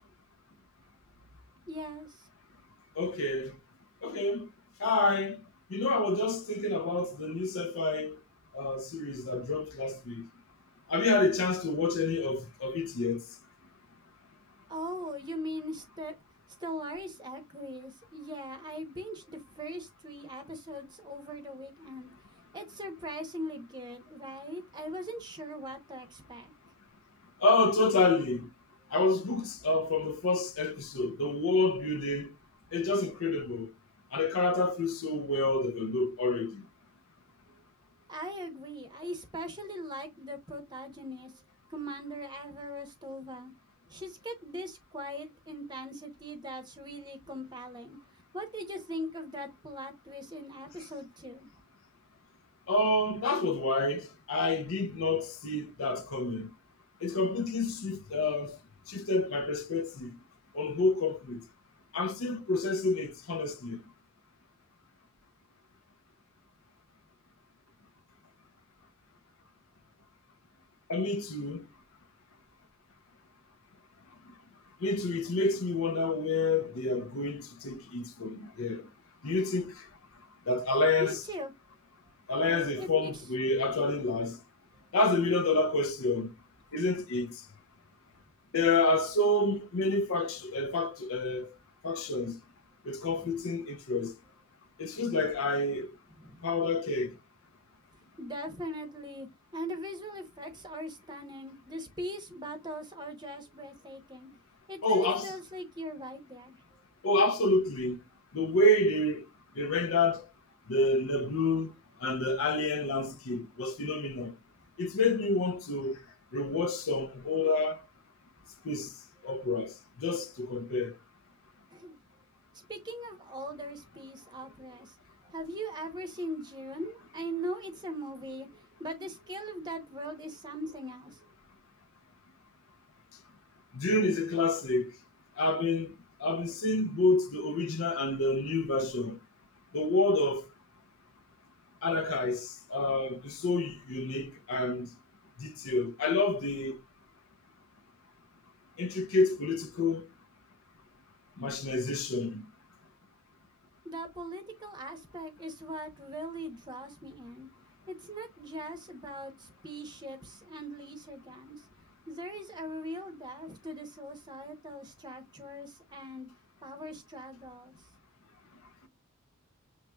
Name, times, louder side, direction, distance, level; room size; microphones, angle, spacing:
voice 1, 1.7-2.3 14.7-16.2 16.6-22.1 22.5-26.5 37.5-37.6 38.1-41.3 41.7-43.5 43.9-48.0 48.3-51.5 81.0-81.5 82.3-83.1 93.1-93.4 96.2-96.4 98.2-104.3 104.7-106.6 121.7-122.0 122.7-125.0 125.2-131.3 153.8-157.5 157.9-161.6 162.1-166.3 166.6-167.8, equal, 20° right, 0.8 m, -40 dB
voice 2, 3.0-3.6 4.0-4.4 4.8-5.4 5.7-8.2 8.5-10.2 10.9-13.3 27.4-28.5 28.9-32.3 32.7-33.7 34.1-36.6 52.7-56.5 57.0-58.6 58.9-60.1 60.5-61.4 61.9-63.8 70.9-71.6 74.8-78.9 79.2-79.9 80.5-81.2 82.3-84.4 84.9-86.3 86.7-87.3 88.5-91.5 91.8-92.4 92.8-94.1 94.8-95.9 96.4-97.1 104.8-105.3 107.0-108.0 108.3-109.3 109.6-110.3 110.7-111.7 112.0-114.3 114.8-116.0 116.3-117.8 118.6-118.9 119.2-120.9 133.7-134.9 135.4-135.9 136.2-139.2 139.7-140.5 141.8-144.9 145.4-146.8 148.8-150.1 151.4-152.4, left 2 dB, 80° left, 0.7 m, -28 dB
6.4 x 3.0 x 2.2 m
head